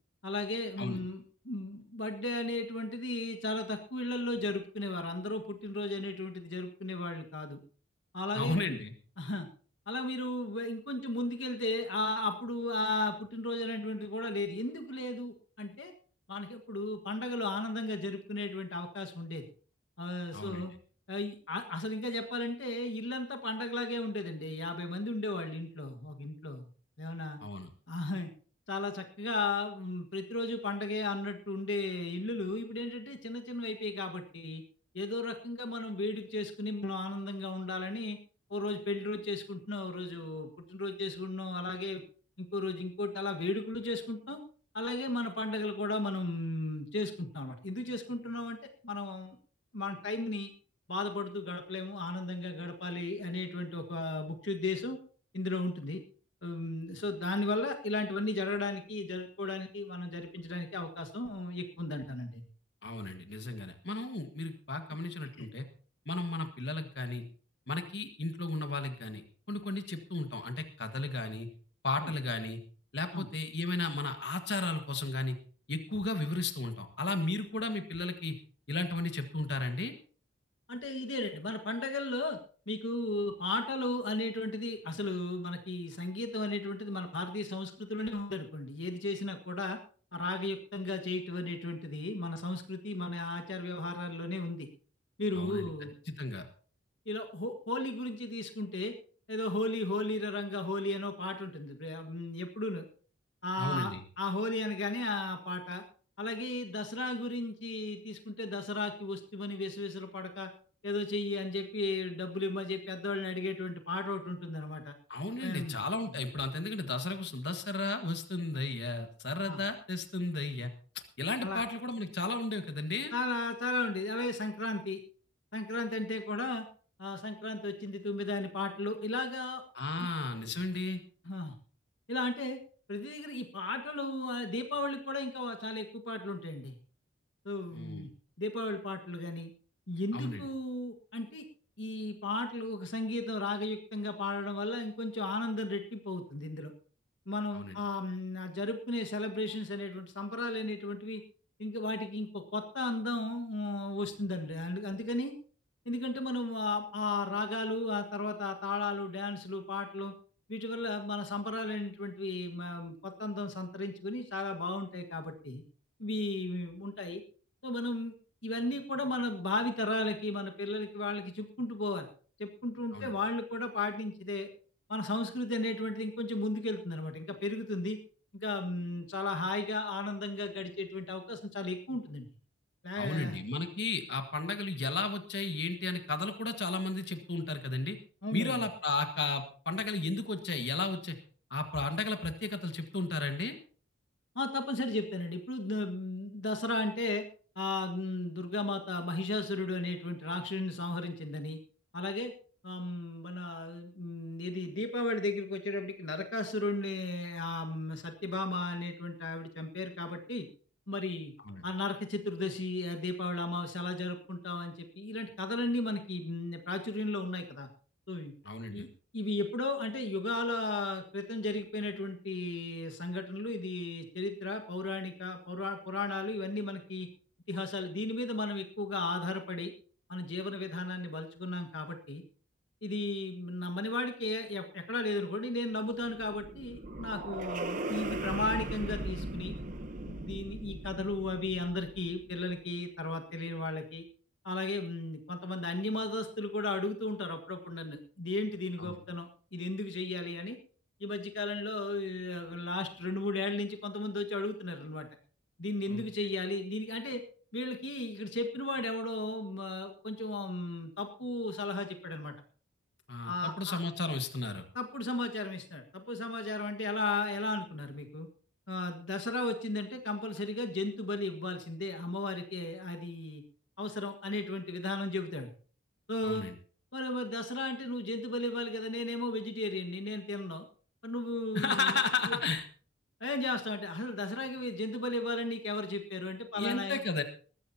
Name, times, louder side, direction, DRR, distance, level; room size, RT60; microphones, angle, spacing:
voice 1, 0.2-7.6 8.1-8.6 9.2-9.5 9.9-15.9 16.3-19.4 20.0-20.7 21.1-26.7 27.0-27.4 27.9-28.3 28.7-34.6 34.9-38.2 38.5-42.0 42.4-44.4 44.7-48.6 48.8-49.4 49.7-50.5 50.9-55.0 55.3-56.0 56.4-62.5 65.4-65.5 72.0-72.1 73.1-73.3 80.7-82.4 82.7-89.8 90.1-94.7 95.2-95.9 97.0-98.9 99.3-102.8 103.4-105.8 106.2-110.5 110.8-114.9 115.4-115.8 116.1-116.2 119.5-119.6 121.4-121.6 123.1-125.0 125.5-126.7 127.0-129.6 130.0-130.1 131.2-131.5 132.1-132.6 132.9-136.8 137.4-138.1 138.4-139.5 139.9-141.4 141.8-146.7 147.3-151.2 151.6-155.3 155.8-160.1 160.5-165.6 166.0-167.2 167.6-168.1 168.4-172.1 172.4-174.5 174.9-178.0 178.3-182.3 182.8-183.4 188.2-188.6 194.3-197.2 197.5-201.6 201.9-202.3 202.6-210.5 210.9-211.3 211.6-217.7 218.1-218.3 218.7-218.9 219.1-227.1 227.5-229.7 230.1-232.2 232.8-239.5 240.0-244.0 244.4-250.6 251.0-255.1 255.6-257.2 257.5-262.3 263.2-263.8 264.7-268.3 268.7-273.4 273.8-275.5 276.1-276.5 276.9-280.6 281.0-282.0 282.3-282.4 283.2-287.0, left 2 dB, 75° left, 4 dB, 1.6 m, -35 dB
voice 2, 8.3-8.9 20.3-20.8 27.4-27.7 62.8-65.7 66.0-67.3 67.7-71.5 71.8-72.6 72.9-75.4 75.7-78.4 78.7-79.9 95.4-95.7 96.1-96.5 103.6-104.0 115.1-120.7 121.2-123.1 129.7-131.0 137.7-138.1 140.1-140.4 147.5-147.8 172.9-173.1 183.0-188.0 188.3-191.2 191.5-193.5 211.4-211.6 218.4-218.9 248.8-249.0 255.9-256.0 263.1-264.7 276.2-276.6 281.5-282.6 286.6-287.2, left 3 dB, 60° left, 7 dB, 1.6 m, -34 dB
sound 1, 235.8-242.3, right 2 dB, 40° right, 1.0 m, -39 dB
20.5 x 14.5 x 2.8 m, 0.40 s
head